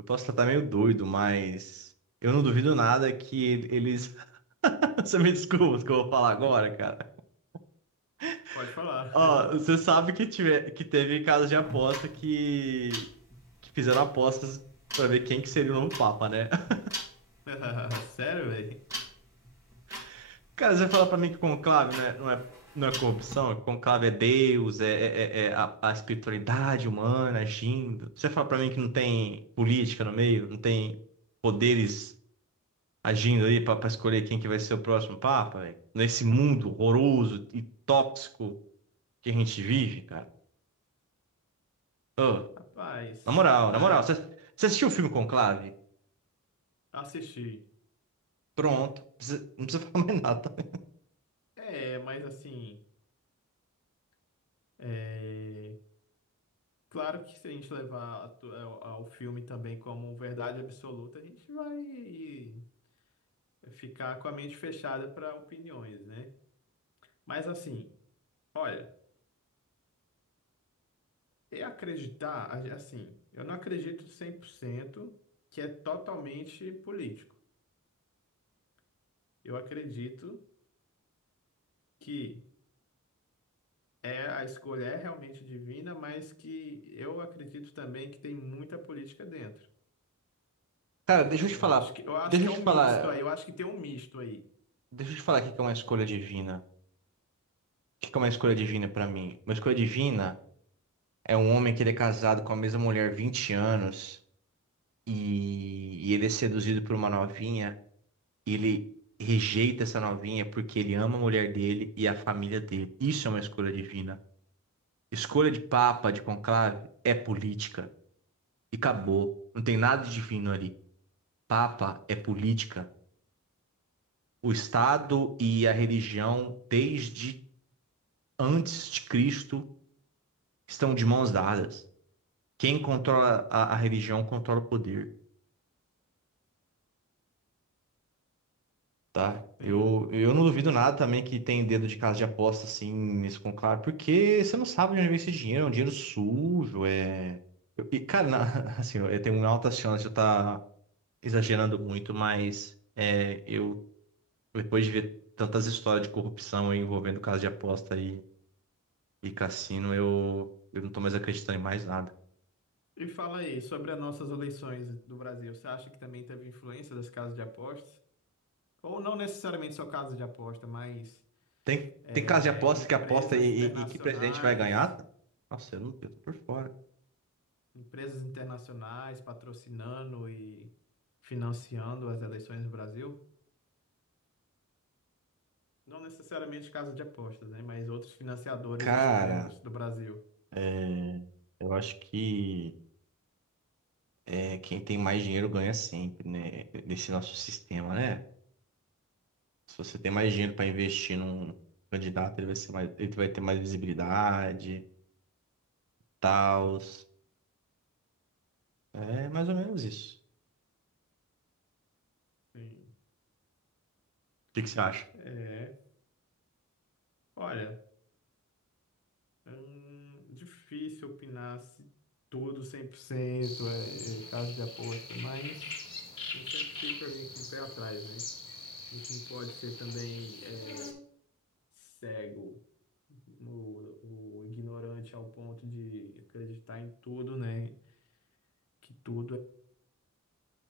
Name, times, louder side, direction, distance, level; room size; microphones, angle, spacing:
voice 1, 0.1-1.9 2.2-4.2 4.6-7.0 8.2-8.7 9.1-13.1 13.8-14.6 15.0-16.8 19.9-22.4 22.7-30.9 31.4-32.1 33.0-37.6 37.9-38.5 39.2-40.2 42.2-42.5 43.3-44.2 44.6-45.7 48.6-50.4 91.1-91.9 92.3-93.1 94.9-96.6 98.1-100.3 101.3-104.2 105.1-107.7 108.5-108.8 109.2-114.2 115.1-117.9 118.8-119.3 119.7-120.7 121.5-122.9 124.4-127.3 128.4-129.6 130.7-131.8 132.6-135.0 139.1-147.4 147.9-150.6 151.2-152.7 153.0-153.7 154.5-155.1 155.4-158.2 159.2-160.5 160.7-162.1 171.7-171.8 172.1-174.9 175.5-175.9 176.3-176.7 188.8-189.5 190.5-191.3 191.6-192.7 194.3-198.2 199.8-201.5 201.9-204.8 206.2-207.0 208.9-210.1 214.5-215.0, right 5 dB, 70° right, 0.5 m, -27 dB
voice 2, 8.5-9.5 17.5-18.8 42.8-43.3 43.7-44.0 46.9-47.6 51.6-52.8 54.8-55.8 56.9-62.6 63.6-66.3 67.3-67.9 68.5-68.9 71.5-75.1 75.5-77.2 79.4-80.4 82.0-82.4 84.0-89.7 91.5-94.4 139.6-139.9 163.0-167.8 168.8-171.2 172.0-174.7 177.7-180.7 181.2-183.2 185.9-190.2 212.5-212.9 215.1-215.7 217.4-217.8 219.5-221.9 222.3-225.8 226.3-228.2 228.9-230.9 232.0-232.6 233.1-237.7 239.0-239.4, left 3 dB, 80° left, 0.7 m, -39 dB
sound 1, 11.6-23.3, equal, 15° right, 1.4 m, -41 dB
sound 2, 223.4-230.9, left 3 dB, 25° left, 1.9 m, -42 dB
8.9 x 6.1 x 3.0 m
head